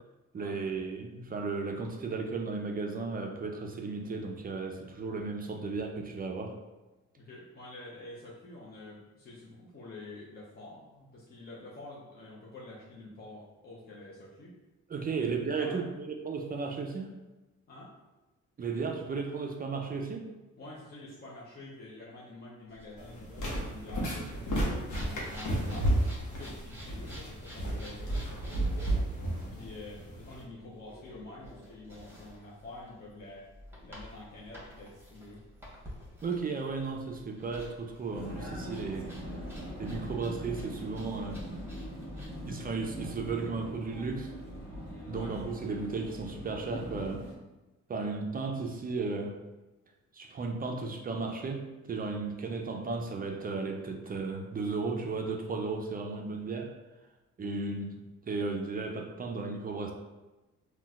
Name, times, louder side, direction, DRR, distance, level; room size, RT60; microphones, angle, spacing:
voice 1, 0.3-6.5 14.9-17.1 18.6-20.3 36.2-39.1 39.8-41.4 42.2-44.3 45.1-47.3 47.9-49.4 50.1-56.7 57.4-59.9, right 4 dB, 30° right, 2 dB, 0.4 m, -35 dB
voice 2, 7.2-14.5 14.9-15.9 17.7-17.9 20.6-26.1 26.3-28.9 29.5-33.4 33.8-35.4 45.1-45.3, left 2 dB, 30° left, -6 dB, 0.7 m, -47 dB
sound 1, 22.7-42.3, equal, 10° right, 1.1 m, -50 dB
sound 2, 23.0-30.4, right 1 dB, 75° left, 0.9 m, -32 dB
Vehicle, 38.1-47.4, equal, 10° left, 1.3 m, -42 dB
3.9 x 2.3 x 2.3 m, 1.1 s
cardioid pair, 90°, 30 cm